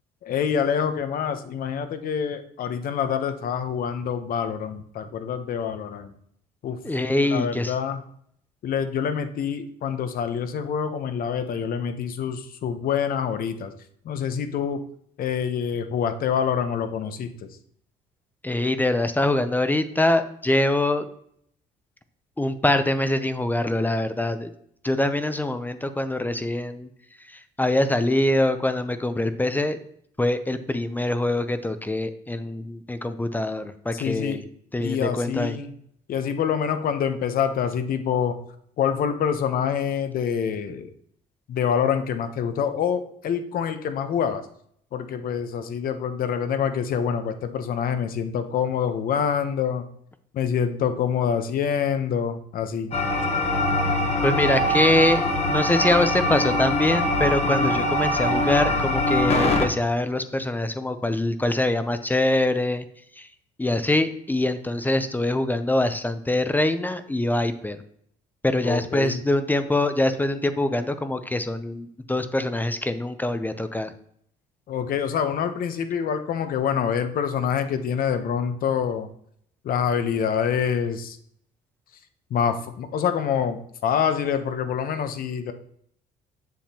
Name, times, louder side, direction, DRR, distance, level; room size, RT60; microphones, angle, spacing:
voice 1, 0.2-6.1 6.6-6.8 7.3-8.0 8.6-13.7 14.0-14.8 15.2-17.3 34.0-34.4 34.8-35.7 36.1-38.4 38.8-40.9 41.5-44.4 44.9-49.8 50.3-52.9 68.6-69.2 74.7-79.1 79.6-81.2 82.3-85.5, left 7 dB, 60° left, 9 dB, 0.9 m, -26 dB
voice 2, 6.8-7.7 18.4-21.1 22.4-24.5 24.8-26.9 27.3-29.8 30.2-34.4 34.7-35.6 54.2-62.8 63.2-63.3 63.6-67.8 68.4-73.9, left 1 dB, 10° left, 10 dB, 0.5 m, -24 dB
sound 1, 52.9-59.6, left 1 dB, 40° left, 1.1 m, -23 dB
7.3 x 7.3 x 2.9 m, 0.66 s
cardioid pair, 110°, 17 cm